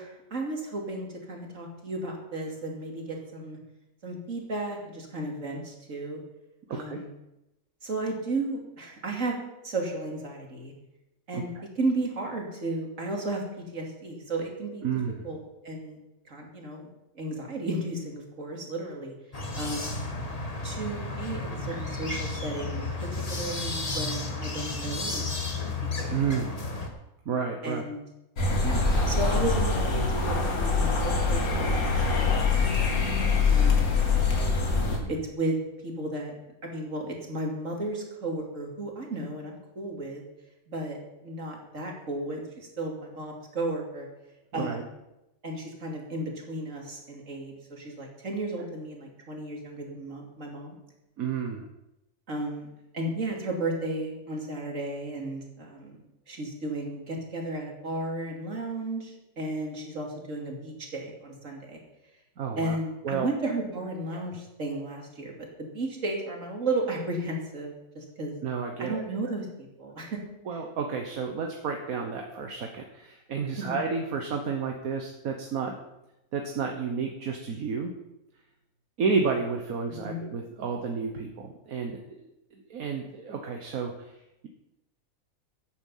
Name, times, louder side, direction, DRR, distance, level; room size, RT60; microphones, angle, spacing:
voice 1, 0.0-3.6 4.0-6.2 6.7-7.1 7.8-10.7 11.3-11.5 11.8-13.4 13.7-14.8 15.2-16.0 16.3-16.9 17.2-19.1 19.5-19.9 20.6-22.9 23.3-25.3 25.8-26.5 27.6-28.0 28.6-32.8 33.5-33.9 35.1-35.6 35.8-40.2 40.7-44.1 44.5-44.8 45.4-50.8 52.3-56.0 56.3-61.8 62.6-68.3 68.8-70.2 73.6-73.8 79.9-80.3, right 2 dB, 60° right, 0 dB, 3.0 m, -34 dB
voice 2, 14.8-15.1 19.9-20.0 26.1-26.5 27.3-27.8 34.8-35.1 44.5-44.8 51.2-51.7 62.4-62.8 63.0-63.3 64.1-64.2 68.4-69.0 70.5-75.7 76.3-77.9 79.0-82.2 82.6-84.1, right 5 dB, 80° right, 3 dB, 1.6 m, -31 dB
sound 1, 19.3-26.9, left 3 dB, 25° left, 1.5 m, -33 dB
sound 2, 28.4-35.0, left 4 dB, 85° left, 2.6 m, -24 dB
13.5 x 9.4 x 5.7 m, 0.92 s
omnidirectional pair, 1.5 m